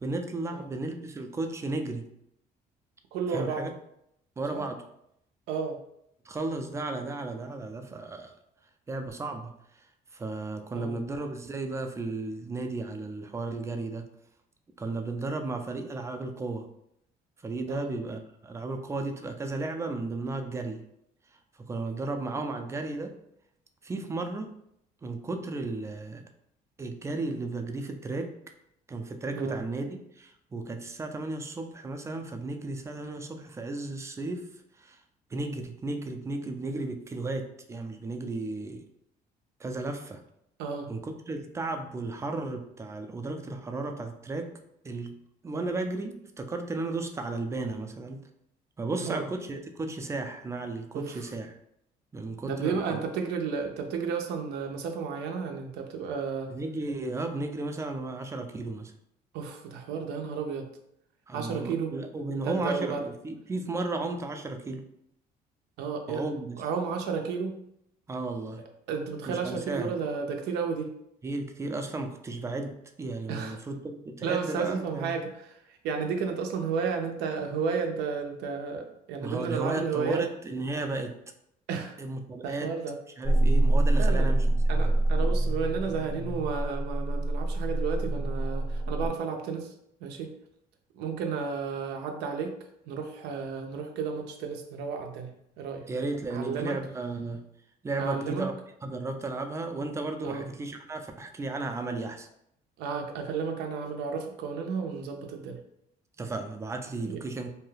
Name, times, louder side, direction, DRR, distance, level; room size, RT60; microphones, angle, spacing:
voice 1, 0.0-2.1 3.3-3.7 4.4-4.8 6.2-8.3 8.9-9.5 10.1-14.0 14.8-16.7 17.4-20.8 21.7-23.2 23.8-24.5 25.0-26.2 26.8-28.4 28.9-34.5 34.8-35.0 35.3-38.8 39.6-40.2 40.9-44.6 44.8-45.1 45.4-48.2 48.8-51.5 52.1-53.0 56.5-58.9 61.3-64.8 66.1-66.6 68.1-68.6 69.3-70.0 71.2-72.7 73.0-75.2 79.2-81.2 82.0-82.7 83.2-85.0 95.9-97.4 97.8-98.5 98.8-102.3 106.2-107.5, right 2 dB, 15° right, 5 dB, 0.3 m, -34 dB
voice 2, 3.1-3.7 4.5-4.6 5.5-5.8 10.7-11.0 17.7-17.9 29.3-29.6 40.6-40.9 48.9-49.3 50.9-51.3 52.4-56.5 59.3-60.7 61.3-61.9 62.4-63.0 65.8-66.2 66.6-67.6 68.9-70.9 73.3-73.6 74.2-80.3 81.7-82.0 82.4-83.0 84.0-84.3 84.7-89.7 90.0-90.3 91.0-92.5 92.9-95.9 96.3-96.8 98.0-98.5 100.2-100.5 102.8-105.6 107.0-107.2, right 5 dB, 85° right, 3 dB, 0.4 m, -32 dB
sound 1, 83.2-89.1, right 1 dB, 50° left, 0.7 m, -25 dB
2.7 x 2.3 x 3.2 m, 0.77 s
cardioid pair, 110°, 17 cm